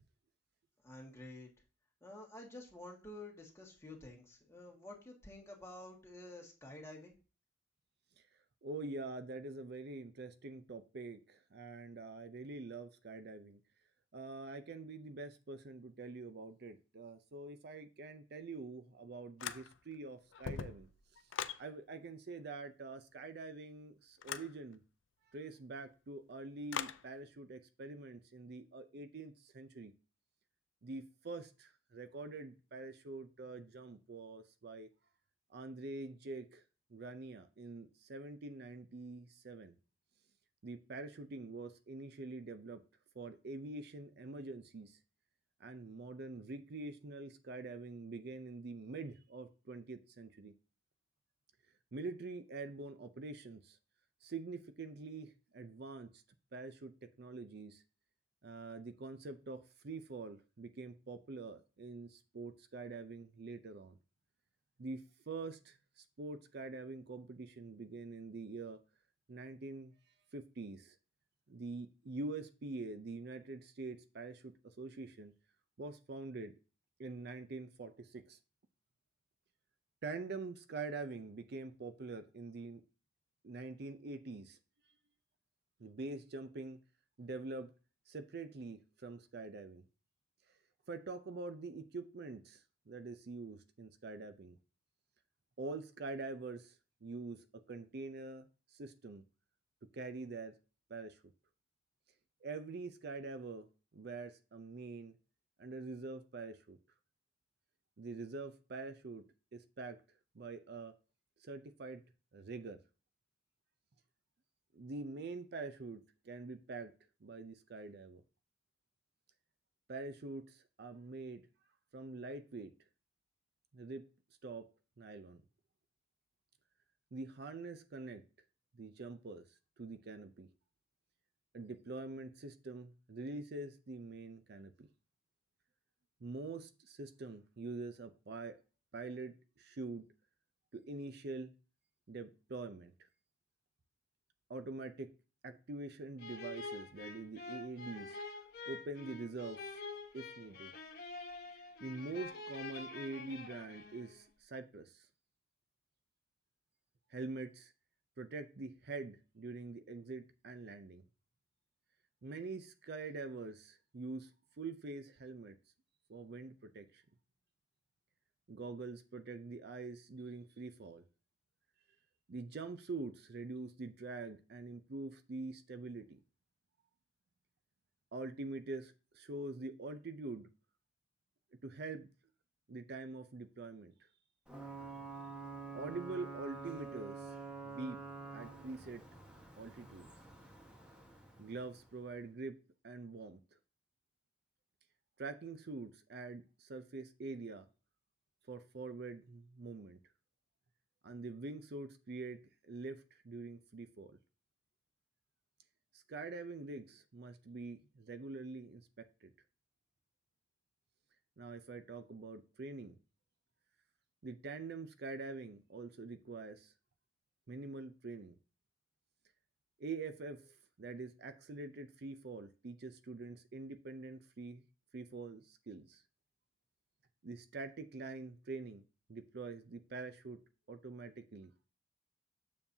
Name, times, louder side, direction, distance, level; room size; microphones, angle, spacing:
voice 1, 0.8-1.5 2.0-7.1, left 1 dB, 15° left, 1.6 m, -51 dB
voice 2, 8.6-13.6 14.1-20.9 21.6-24.8 25.3-29.9 30.8-34.9 35.5-36.6 36.9-39.8 40.6-42.8 43.2-45.0 45.6-50.5 51.9-53.8 54.2-56.2 56.5-56.9 57.2-57.8 58.4-64.0 64.8-68.8 69.3-69.9 70.3-71.0 71.5-74.5 74.8-75.3 75.8-76.5 77.0-78.4 80.0-82.8 83.4-84.6 85.8-86.8 87.2-87.7 88.1-89.8 90.9-94.5 95.6-96.7 97.0-97.4 97.7-98.5 98.7-99.2 99.9-100.5 100.9-101.2 102.4-103.7 103.9-105.1 105.6-106.8 108.0-109.2 109.5-110.0 110.3-110.9 111.4-112.0 112.3-112.8 114.7-116.9 117.2-118.2 119.9-121.4 121.9-122.7 123.7-124.0 124.4-124.7 125.0-125.4 127.1-128.2 128.7-129.4 129.8-130.5 131.5-134.9 136.2-138.6 138.9-140.0 140.7-141.5 142.1-142.9 144.5-145.1 145.4-148.2 148.7-149.6 150.1-150.7 151.8-155.1 157.1-157.7 158.2-161.0 162.2-164.3 164.6-165.5 166.1-167.0 168.5-171.0 172.3-176.2 178.1-180.5 181.6-182.1 182.7-183.9 185.7-187.4 187.6-188.0 188.3-189.0 189.6-190.1 191.4-192.6 192.8-193.4 195.2-197.7 198.5-200.0 201.0-202.4 202.6-204.1 205.9-209.3 211.4-213.0 214.2-216.7 217.5-218.4 219.8-224.6 224.9-226.0 227.2-228.8 229.1-230.4 230.7-231.5, right 3 dB, 55° right, 0.5 m, -45 dB
sound 1, 19.4-20.0 20.3-21.6 24.2-24.5 26.7-27.0, left 7 dB, 80° left, 0.5 m, -41 dB
sound 2, 146.2-154.2, left 3 dB, 55° left, 1.2 m, -47 dB
Ocean / Boat Water vehicle / Alarm, 184.5-192.0, right 4 dB, 5° right, 1.2 m, -48 dB
7.2 x 7.0 x 2.7 m
head